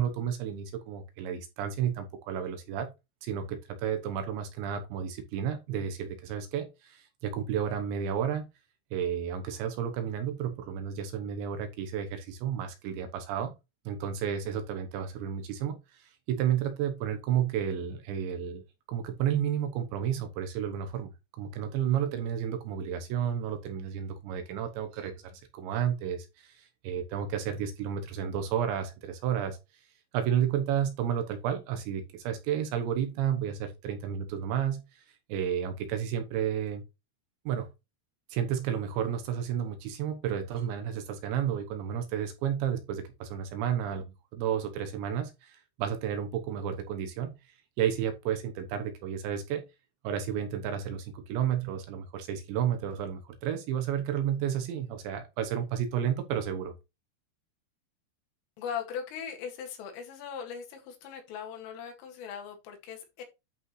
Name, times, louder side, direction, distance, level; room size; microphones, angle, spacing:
voice 1, 0.0-2.9 3.2-8.5 8.9-13.5 13.9-18.6 18.9-21.1 21.4-29.6 30.1-35.0 35.3-36.8 37.5-37.7 38.3-44.0 44.3-47.3 47.8-49.6 50.0-56.7, right 9 dB, 75° right, 3.0 m, -32 dB
voice 2, 58.6-63.2, left 7 dB, 80° left, 4.6 m, -39 dB
11.0 x 6.2 x 3.1 m
omnidirectional pair, 5.7 m